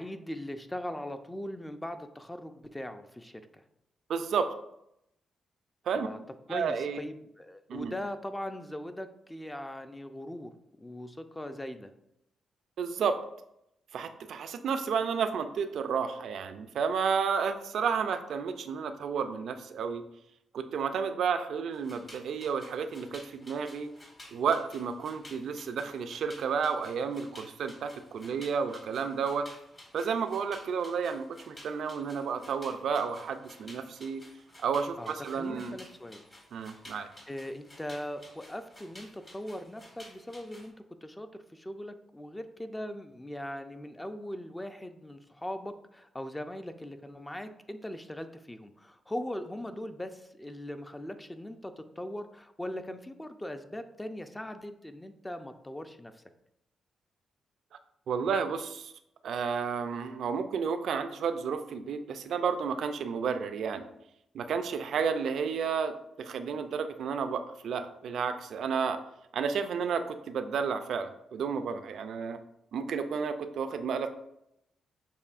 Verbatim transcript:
الوحيد اللي اشتغل على طول من بعد التخرُّج بتاعه في الشركة. بالضبط. فالمهم آه، طب بقى كويس. إيه طيب وده إمم. طبعًا زوّدك يعني غرور وثقة زايدة. بالضبط. فحت فحسّيت نَفْسي بقى إن أنا في منطقة الراحة يعني، فما الصراحة ما اهتمّتش إن أنا أطوّر من نَفْسي أوي، كنت مُعتمد بقى على الحلول المبدئية والحاجات اللي كانت في دماغي وقت ما كنت لسّه داخل الشركة بقى وأيام الكورسات بتاعة الكُلّية والكلام دوّة، فزي ما باقول لك كده والله يعني ما كنتش مهتم أوي إن أنا بقى أطوّر بقى أو أحدّث من نَفْسي أو أشوف آه، طب مثلًا خلّيني أسألك سؤال، إمم، معاك. آآ أنت وقّفت إن أنت تطوّر نَفْسك بسبب إن أنت كنت شاطر في شغلك وغير كده م يعني من أول واحد من صحابك أو زمايلك اللي كانوا معاك أنت اللي اشتغلت فيهم، هو هم دول بس اللي ما خلّاكش إن أنت تتطوّر والّا كان في برضه أسباب تانية ساعدت إن أنت ما تطوّرش نَفْسك؟ والله بُص، آمم، هو ممكن يكون كان عندي شوية ظروف في البيت، بس ده برضه ما كانش المُبرر يعني، ما كانش الحاجة اللي هي تخلّيني لدرجة إن أنا أوقّف، لأ بالعكس، أنا أنا شايف إن أنا كنت باتدلّع فعلًا بدون مبالغة، يعني أنا ممكن أكون أنا كنت واخد مقلب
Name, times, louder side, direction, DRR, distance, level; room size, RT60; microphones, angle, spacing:
voice 1, 0.0-3.6 5.9-6.2 6.5-10.5 10.8-11.9 35.0-36.2 37.3-40.7 41.0-56.2, left 1 dB, 15° left, 9 dB, 0.4 m, -40 dB
voice 2, 4.1-4.5 5.9-6.1 6.5-7.0 7.7-7.9 12.8-13.2 13.9-20.0 20.5-23.9 24.3-29.5 29.9-34.2 34.6-35.8 36.5-37.1 58.1-58.9 59.2-63.9 64.3-69.0 69.3-72.4 72.7-74.1, right 6 dB, 70° right, 9 dB, 0.3 m, -31 dB
sound 1, 21.7-40.7, left 1 dB, 35° left, 1.6 m, -53 dB
6.7 x 2.7 x 2.4 m, 0.80 s
supercardioid pair, 55°, 0 cm